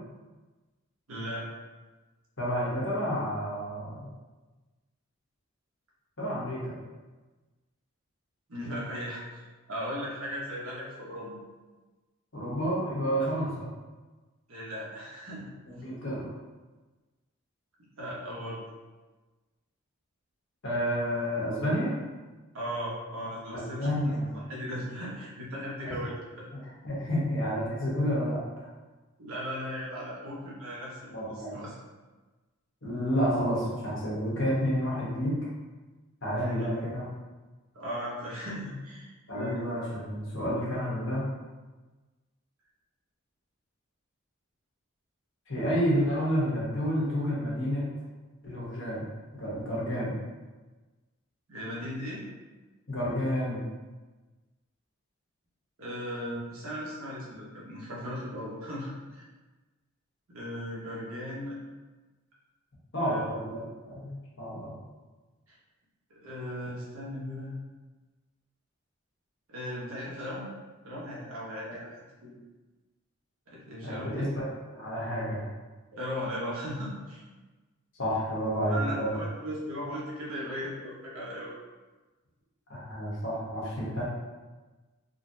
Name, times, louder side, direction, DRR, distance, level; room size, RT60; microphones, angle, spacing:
voice 1, 1.1-1.5 8.5-11.4 14.5-15.5 18.0-18.6 22.5-26.5 29.2-31.7 36.3-36.7 37.7-39.6 51.5-52.2 55.8-59.3 60.3-61.6 63.0-63.2 65.5-65.6 66.1-67.5 69.5-70.5 70.8-72.3 73.5-74.3 75.9-77.2 78.7-81.5, equal, 75° right, -6 dB, 1.0 m, -37 dB
voice 2, 2.4-4.1 6.2-6.8 12.3-13.5 15.7-16.3 20.6-21.9 23.5-24.4 26.5-26.6 26.8-28.7 31.1-31.6 32.8-35.4 36.2-37.0 39.3-41.3 45.5-47.8 48.4-49.1 49.3-50.2 52.9-53.6 62.9-64.8 73.8-74.4 74.7-75.4 78.0-79.2 82.7-84.0, equal, 55° left, -6 dB, 0.9 m, -30 dB
3.8 x 2.1 x 2.6 m, 1.2 s
head